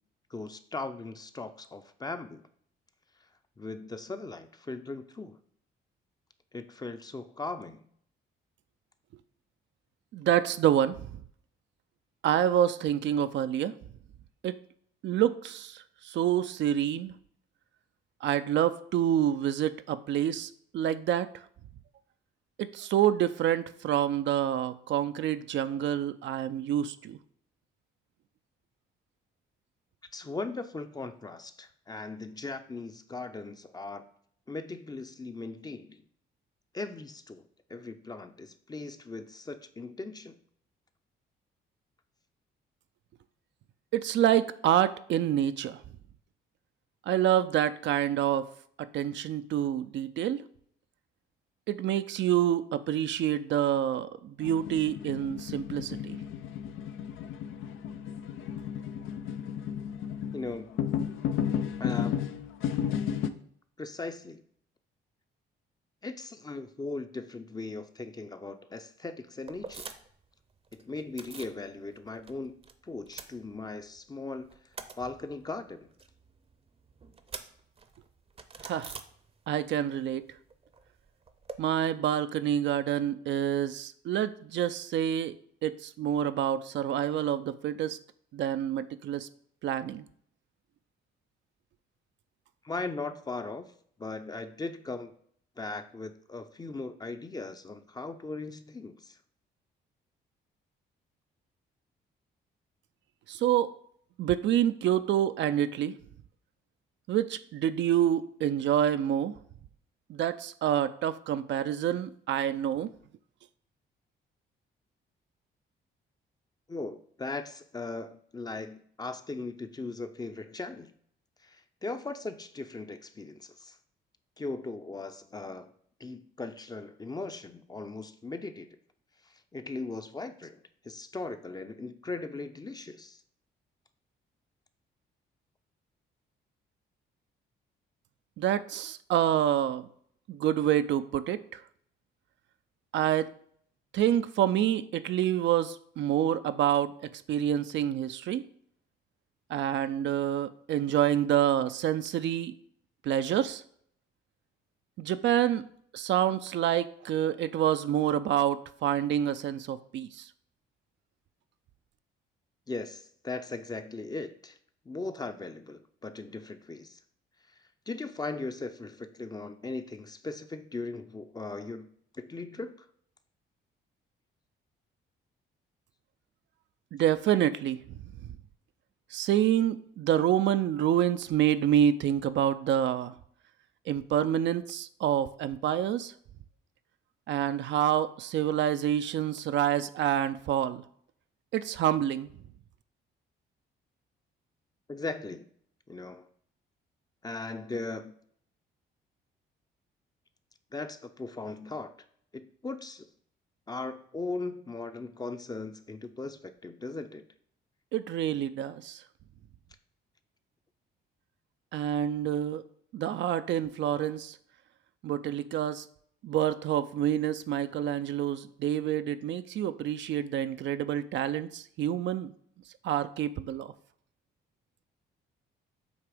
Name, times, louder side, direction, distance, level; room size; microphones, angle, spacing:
voice 1, 0.3-2.4 3.6-5.4 6.5-7.8 30.1-34.1 34.5-36.0 36.7-37.4 37.7-40.4 60.3-60.8 61.8-62.2 63.8-64.4 66.0-69.8 70.7-72.6 72.8-74.6 75.0-75.9 92.6-93.6 94.0-95.1 95.6-99.2 116.7-120.9 121.4-123.8 124.4-125.7 126.0-128.7 129.3-133.2 162.7-164.6 164.9-167.0 167.9-171.9 172.1-172.9 194.9-195.5 195.9-196.3 197.2-198.2 200.7-201.9 202.3-203.1 203.7-207.2, left 3 dB, 20° left, 0.5 m, -38 dB
voice 2, 10.1-11.2 12.2-13.8 14.4-14.6 15.0-17.1 18.2-21.3 22.6-27.2 43.9-45.8 47.1-48.5 48.8-50.4 51.7-56.2 78.6-78.9 79.5-80.2 81.6-85.3 85.6-88.0 88.3-89.3 89.6-90.0 103.3-103.7 104.2-106.0 107.1-109.3 110.1-112.9 138.4-139.9 140.3-141.6 142.9-143.3 143.9-146.9 147.3-148.4 149.5-152.5 153.0-153.6 155.0-155.6 155.9-160.3 176.9-178.1 179.1-183.1 183.9-186.1 187.3-190.8 191.5-192.3 207.9-209.0 211.7-212.6 212.9-214.4 215.0-215.9 216.2-222.3 222.8-223.7, right 11 dB, 70° right, 0.4 m, -27 dB
sound 1, 54.4-63.3, left 8 dB, 80° left, 0.5 m, -33 dB
sound 2, 69.5-70.2 70.5-71.6 71.9-72.7 73.0-74.0 74.3-79.7 79.9-81.6, right 4 dB, 30° right, 0.6 m, -46 dB
7.9 x 3.0 x 5.0 m
cardioid pair, 90°, 20 cm